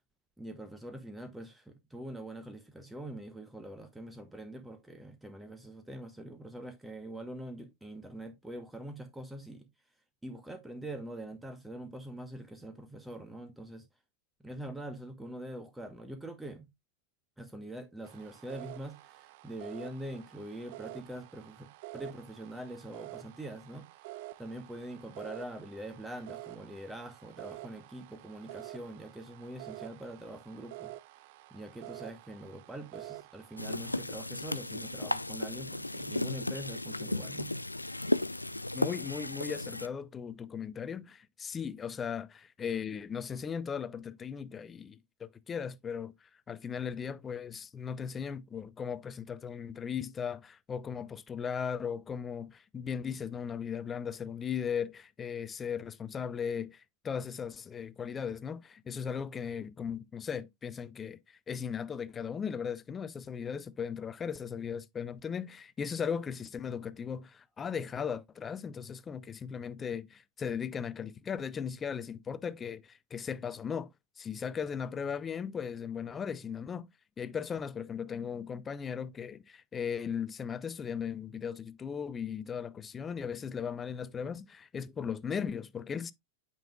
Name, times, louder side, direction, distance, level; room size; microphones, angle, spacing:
voice 1, 0.4-9.7 10.2-13.9 14.4-16.7 17.4-23.9 24.4-30.9 31.5-37.5, right 1 dB, 5° right, 0.9 m, -44 dB
sound 1, 18.0-34.0, right 16 dB, 50° right, 0.4 m, -49 dB
sound 2, 33.6-39.9, left 2 dB, 85° left, 0.3 m, -34 dB
voice 2, 38.7-46.1 46.5-73.9 74.2-76.9 77.2-86.1, left 7 dB, 20° left, 0.4 m, -37 dB
8.9 x 5.3 x 2.3 m
figure-of-eight pair, 90°, 0 cm